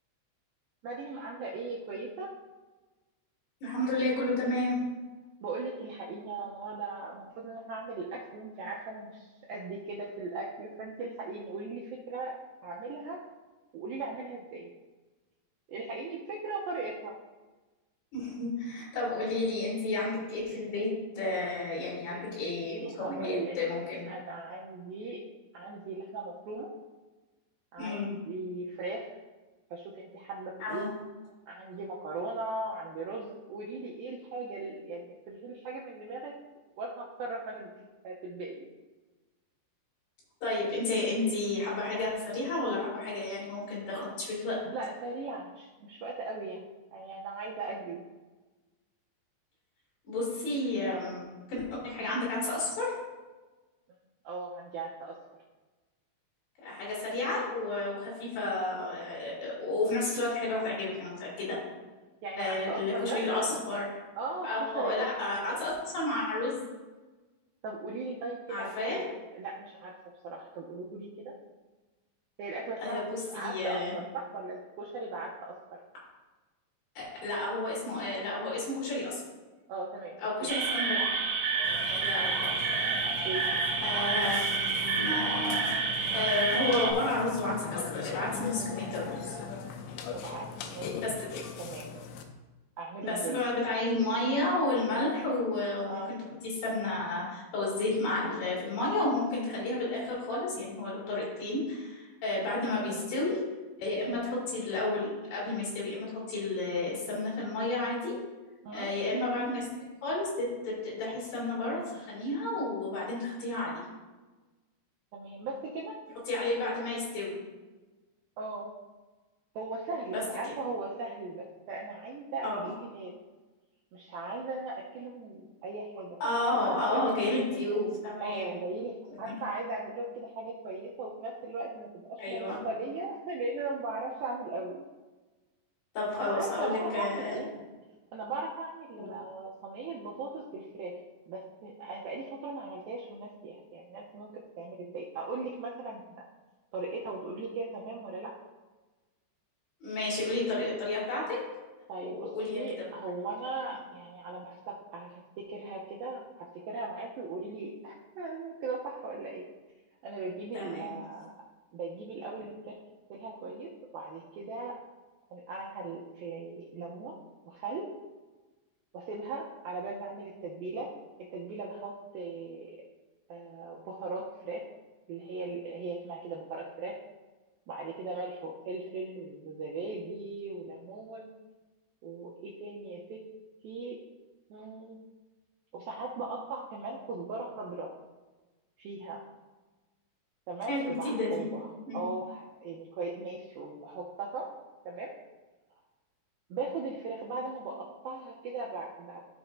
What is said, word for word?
مريم عاملة ايه كويسة؟ الحمد لله كله تمام. بقولك الحقيقة، وانا المفروض ان انا اعمل الاكل وانت عارفة انا مش قد كده في الاكل، فانت الحقيني قولي لي فكرة اعملها وقولي لي اعملها ازاي. الحقيني بفكرة وطريقتها. طب قولي لي انتي عندك ايه في البيت، آه، يعني عندك ايه بصي هقول مكونات لك، ممكن؟ انا عندي عندي لحمة مفرومة، امم. عندي فراخ، فشوفي انت حابة في ايه. اه. عندي مكرونة، عندي رز، قولي لي ايه الحاجة ال- يعني اقترحي لي حاجة من دماغك وانا هتصرف انا في الباقي. طيب انتي انتي حابة حاجة سريعة ولا حابة حاجة يعني ممكن تاخد شوية وقت؟ لا سريعة، مش مش وقت قوي يعني، يعني أنا عايزة أنجز. بصي، آم، ممكن اقول لك حاجة. عندك عدس اصفر؟ اه عندي عدس أصفر. حاجة سريعة و- وخفيفة، آه، وفي نفس الوقت حلوة هتعجبك انا متأكدة. يعني آه، عدس أصفر الكشري بس؟ الاصفر. اه او كشري لا، أصفر. عدس اصفر مع رز. طب قولي لي طيب كده عارفاه؟ الأكلة. لا مش عارفة بصراحة، طب قوليه لي كده. هي الأكلة اسمها آه، كش عدس بصي، آه، أصفر صح ولا كشري بعدس أصفر؟ لا هو اسمه آه، لا هو اسمه كشري اصفر اه تمام او اوكي. كشري اسكندراني. هي اه اوكي. آم، آه، آه، هو عبارة عن رز وعدس، بس العدس بسكومية الرز بس كده. تمام. أعمله بس ازاي؟ بقى بتعايري المية والملح و- وممكن تحطي السمنة أو الزيت مع ال- في المية، وممكن تخليها بالآخر خالص، يعني هو له طريقتين. آه، بعد ما بيستوي، يا إما تحطي الأول قبل ما يستوي، يا إما تحطي ال- السمنة في المية عادي. آه، مم. يا إما بعد ما يستوي خالص تت- بتقدحي السمنة بره تسخنيها وبعدين تحطيها عليه. تمام بس كده. تحطيه عليه بعد ما يستوي. اه هو سهل، انت بس عارفة كده. هو سهل، بس أنا عايزة اه. جايلي ناس، مش عايزة أنا أكلهم أي حاجة. اه. عايزة اه أكلهم جايلك حاجة. ضيوف، اه تمام. جايلي، عارفة تمام. عايزة أعمل لهم كده حاجة كويسة وفي نفس الوقت ما تبقاش ايوه. مرهقة ليا لأن أنا ما بعرفش أعمل قوي. طب أنا خلاص عارفة هقولك. بعرف أعمل آه، إيه. أنا بعرف أعمل آه، صينية بطاطس بالفراخ، بس أنا بقالي فترة ما عملتهاش وناسيها، يعني ناسي ممكن تتعمل إزاي. أقول لك مثلا طريقتها وتقولي لي كده تمام ولا لأ. ماشي، قولي طريقة الطريقة بتاعتك طيب وقوليها بصي، كده. هو انا يعني على ما افتكر هفتكرها كده، هفتكرها معاكي وقولي لي كده صح ولا ايه. انا بجيب ال تمام. بجيب الاول الفراخ، اغسلها كويس وبعد كده انقعها ال- في ليمون وخل واسيبها على بال ما اعمل التتبيله. التتبيله بحط آه، بهارات فراخ، اللي هي هي اسمها كده بهارات فراخ. بعد كده ملح وفلفل وزبادي وليمون، وايه تاني يا ستي. مم. وساعات بقطع كمان كزبرة خضراء فيها. تمام حلو وبح... جديدة دي. وبح... مم. اه يعني كويس ماشي وبحطها. تمام. باخد الفراخ بعد ما بقطعها كده ب... ب...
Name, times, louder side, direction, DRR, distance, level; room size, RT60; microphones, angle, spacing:
voice 1, 0.8-2.3 5.4-12.4 12.6-13.2 13.7-14.7 15.7-17.1 22.1-22.2 22.7-23.6 24.1-25.2 25.5-26.7 27.7-29.1 29.7-30.9 31.5-36.3 36.8-38.7 44.7-46.7 46.9-48.0 52.0-52.1 54.2-55.1 62.2-63.2 64.2-65.1 65.4-65.7 67.6-69.9 70.2-71.3 72.4-73.0 73.3-75.5 79.7-80.5 81.8-82.2 83.3-83.4 90.1-91.0 91.6-91.9 92.8-93.4 95.9-96.1 102.9-103.1 104.0-104.2 108.6-108.9 115.1-116.0 118.4-118.7 119.6-123.1 123.9-126.2 126.5-127.8 128.2-134.8 136.2-137.5 138.1-141.0 141.3-146.1 146.7-148.3 151.9-155.1 155.4-159.5 160.0-161.3 161.7-162.8 163.1-164.8 165.3-167.2 167.5-167.8 168.9-170.9 171.3-172.7 173.3-174.6 175.1-177.0 177.7-181.3 182.0-183.2 183.6-184.0 184.5-185.0 185.7-187.9 188.8-189.2 190.5-191.6 191.9-194.5 194.9-195.1 196.5-199.2, right 3 dB, 85° right, -3 dB, 2.1 m, -38 dB
voice 2, 3.6-4.8 18.1-20.9 21.2-24.1 27.8-28.1 30.6-30.9 40.4-44.6 50.0-51.2 51.5-52.9 56.6-61.6 62.4-63.9 64.4-66.6 68.5-69.0 72.8-73.9 77.0-79.2 80.2-81.2 81.8-82.5 83.8-85.7 86.1-89.4 90.9-91.4 93.0-96.2 96.4-103.4 103.8-108.1 108.7-113.8 116.3-117.4 120.1-120.5 122.4-122.7 126.2-128.5 129.1-129.3 132.2-132.6 135.9-137.4 138.9-139.1 149.8-151.4 152.0-152.6 160.5-160.9 190.7-191.4 191.9-192.0, left 2 dB, 65° left, -6 dB, 4.9 m, -32 dB
sound 1, 80.5-86.9, right 4 dB, 65° right, 2.5 m, -29 dB
Burping eructation, 81.6-92.2, left 6 dB, 85° left, 2.9 m, -40 dB
14.0 x 5.9 x 2.6 m, 1.2 s
omnidirectional pair, 5.1 m